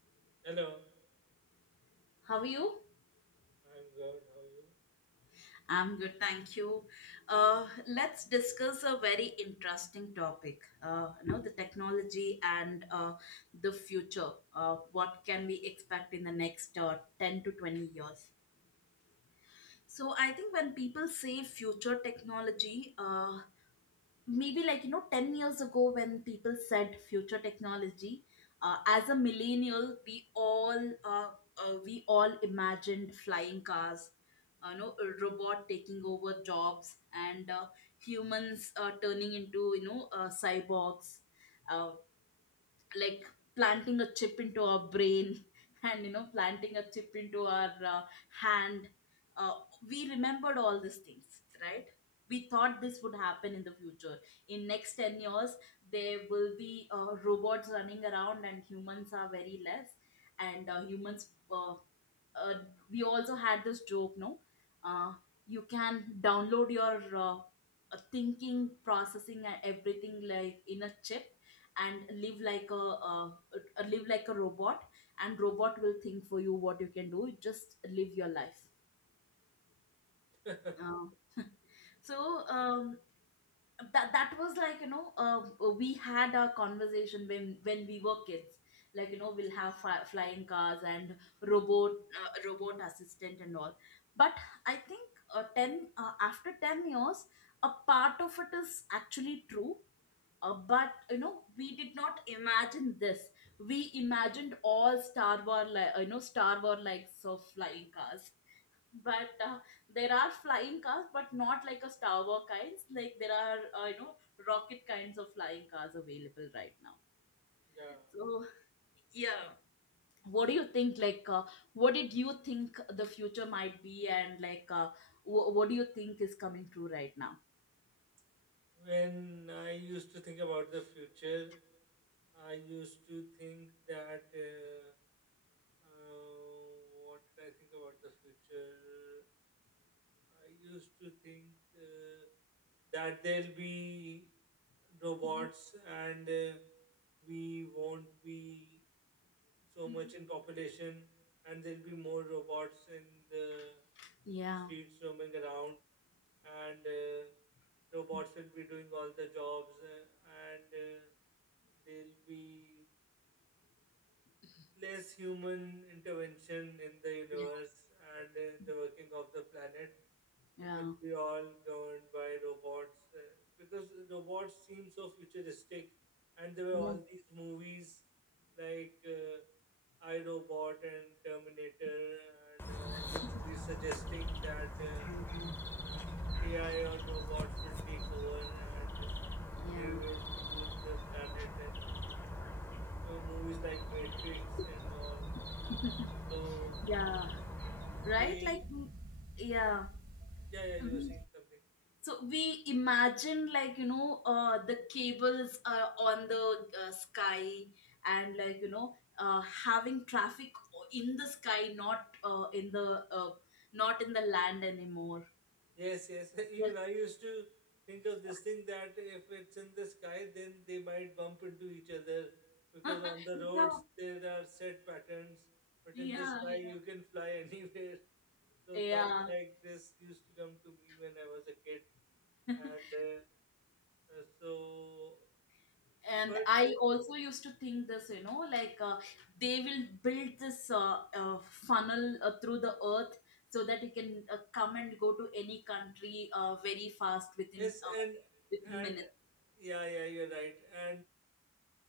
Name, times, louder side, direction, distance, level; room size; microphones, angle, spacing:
voice 1, 0.4-1.0 3.6-4.7 80.4-80.9 82.2-82.4 117.8-118.1 128.8-131.6 132.3-134.9 135.8-139.2 140.3-142.3 142.9-144.3 144.9-146.9 147.2-148.8 149.8-151.2 151.4-153.8 154.7-155.8 156.4-157.4 157.9-161.1 161.9-162.8 164.8-170.0 170.7-175.9 176.4-178.0 178.6-179.5 180.0-185.1 185.8-186.0 186.4-189.1 189.7-191.8 192.6-192.7 193.0-195.3 196.3-196.8 198.2-198.6 200.5-201.6 215.8-217.6 217.9-225.5 225.9-228.0 228.7-231.8 232.6-233.2 234.1-235.3 236.3-236.8 247.6-248.3 248.6-249.1 249.6-251.0, right 2 dB, 80° right, 1.9 m, -44 dB
voice 2, 2.3-2.9 5.3-18.2 19.5-23.5 24.3-28.2 28.6-34.1 34.6-41.1 41.7-42.0 42.9-45.4 45.8-48.9 49.4-51.2 51.6-51.9 52.3-59.9 60.4-61.2 61.5-61.8 62.3-64.4 64.8-65.2 65.5-67.5 67.9-71.3 71.8-74.9 75.2-78.6 80.8-81.1 81.4-83.0 83.8-88.5 88.9-93.8 94.2-97.2 97.6-99.8 100.4-103.3 103.6-108.3 108.9-116.9 118.1-118.5 119.1-119.6 120.2-127.4 145.2-145.4 149.9-150.0 154.0-154.7 158.1-158.2 167.3-167.5 170.6-170.9 176.7-177.0 182.9-183.0 185.1-185.5 189.6-190.0 195.7-196.1 196.8-197.4 198.0-198.9 199.4-199.9 200.8-201.2 202.1-207.7 208.0-213.4 213.7-215.2 216.6-216.7 222.8-223.8 225.9-226.7 228.7-229.3 232.5-232.9 236.0-243.2 243.5-247.9 248.6-249.0, left 5 dB, 80° left, 0.6 m, -36 dB
sound 1, 182.6-198.2, left 1 dB, 10° left, 0.4 m, -43 dB
sound 2, 183.3-201.2, right 1 dB, 50° right, 1.0 m, -49 dB
5.5 x 2.3 x 2.3 m
head